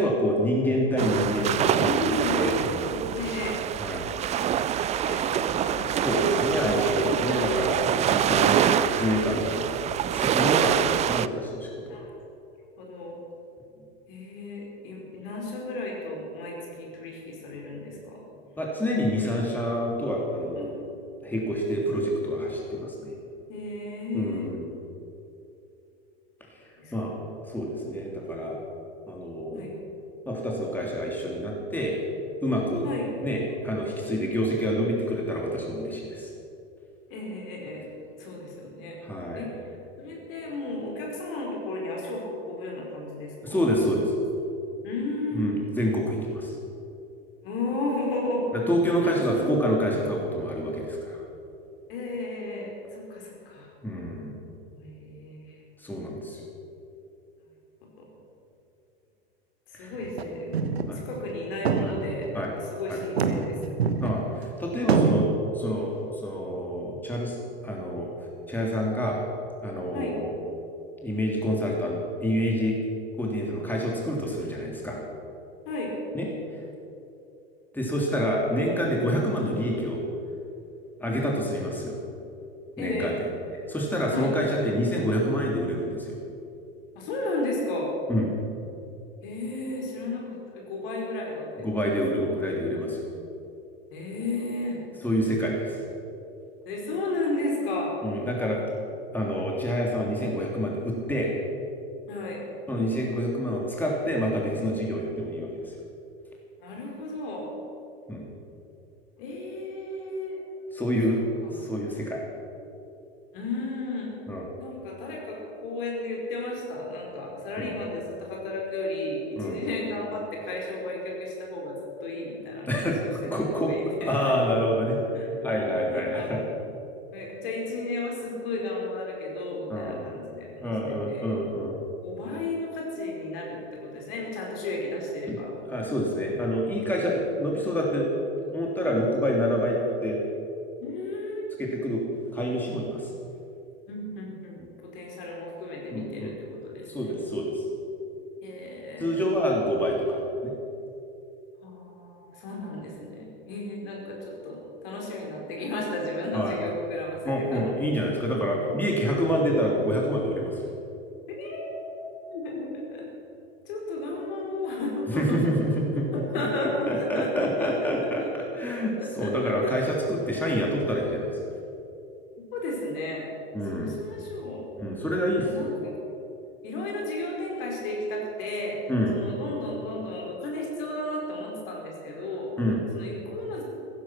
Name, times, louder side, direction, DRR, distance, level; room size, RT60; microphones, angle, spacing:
voice 1, 0.0-3.1 3.8-4.1 6.0-7.8 8.1-9.8 10.1-12.0 18.6-20.7 21.2-23.1 24.1-24.7 26.5-26.6 26.9-27.1 27.5-28.6 29.1-29.7 30.3-31.9 32.4-32.9 33.2-36.3 39.0-39.5 43.4-44.1 45.3-46.6 48.5-51.2 53.8-54.4 55.8-56.5 59.8-59.9 60.9-61.0 61.8-61.9 62.3-62.5 62.9-63.0 64.0-65.3 65.5-67.4 67.6-68.1 68.5-69.2 69.6-70.3 71.0-72.8 73.2-75.0 76.1-76.3 76.5-76.6 77.7-80.0 81.0-82.0 82.8-83.3 83.7-86.2 88.1-88.3 91.6-93.1 95.0-95.8 98.0-98.6 99.1-101.3 102.7-105.7 108.1-108.2 110.7-111.2 111.6-112.2 114.3-114.5 117.6-117.7 119.4-119.6 122.6-123.0 123.3-123.7 124.0-125.0 125.4-126.4 129.7-130.1 130.6-131.8 135.7-138.1 138.5-140.2 141.6-142.0 142.3-143.1 145.9-146.3 146.9-147.6 149.0-150.5 156.3-156.5 157.2-160.7 165.1-166.5 166.9-171.4 173.5-174.0 174.8-175.7 178.9-179.1 182.6-182.8, equal, 5° left, -2 dB, 3.4 m, -27 dB
sound 1, 1.0-11.3, right 10 dB, 20° right, 0.4 m, -25 dB
voice 2, 1.8-2.3 3.1-3.6 5.0-7.2 11.9-12.1 12.8-13.2 14.1-18.2 20.6-20.7 23.5-24.5 26.8-27.2 29.5-29.7 32.8-33.1 37.1-37.8 38.2-39.0 39.3-43.6 44.8-45.5 47.4-48.4 49.0-49.7 51.9-53.7 54.8-55.5 59.7-60.6 60.9-63.7 69.9-70.2 75.7-75.9 82.8-83.2 84.1-84.3 86.9-87.9 89.2-91.7 92.2-92.4 93.9-94.8 96.7-98.0 102.1-102.4 106.6-107.5 109.2-110.4 111.1-111.6 113.3-114.1 114.6-123.3 123.6-124.3 125.1-126.5 127.1-131.4 132.0-135.5 137.0-137.1 140.8-141.5 143.9-147.1 148.4-149.2 151.6-157.8 158.4-158.5 161.3-161.9 162.3-163.1 163.7-165.4 165.7-168.5 168.8-169.7 172.5-173.3 173.6-174.6 175.4-175.9 176.6-182.5 182.9-183.6, left 2 dB, 60° left, -1 dB, 4.8 m, -34 dB
sound 2, 59.9-60.2 60.5-61.0 61.3-61.4 61.6-62.5 63.0-64.5 64.9-65.3, right 5 dB, 80° right, 1.2 m, -25 dB
16.0 x 14.5 x 6.1 m, 2.7 s
figure-of-eight pair, 80°, 31 cm